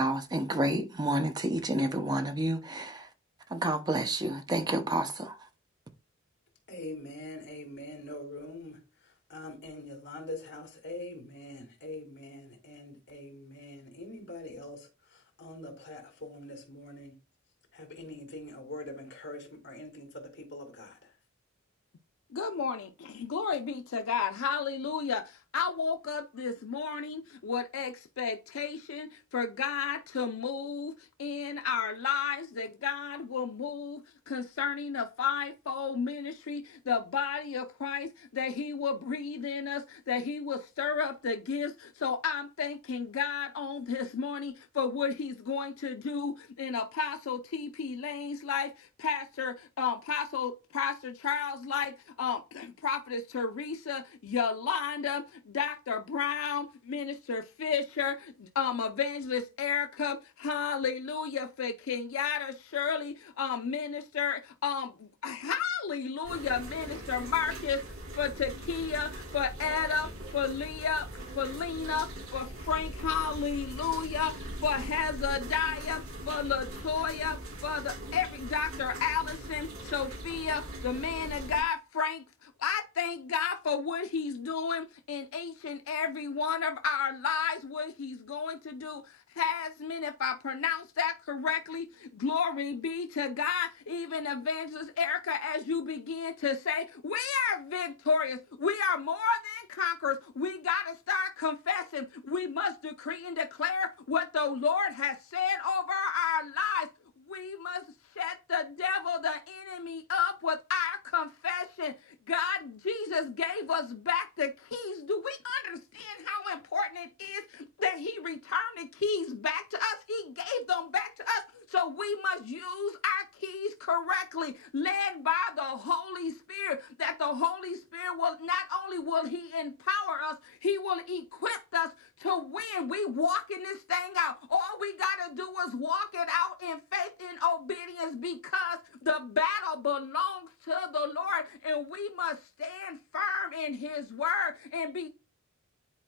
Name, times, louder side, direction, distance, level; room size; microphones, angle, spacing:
voice 1, 0.0-3.1 3.5-5.4, right 1 dB, 20° right, 0.5 m, -30 dB
voice 2, 6.7-8.8 9.3-14.9 15.4-17.1 17.7-21.0, left 1 dB, 55° left, 2.4 m, -43 dB
voice 3, 22.3-106.9 107.3-107.8 108.2-145.1, left 6 dB, 80° left, 0.5 m, -32 dB
sound 1, 66.2-81.6, right 1 dB, 75° right, 2.0 m, -41 dB
10.0 x 4.4 x 2.2 m
head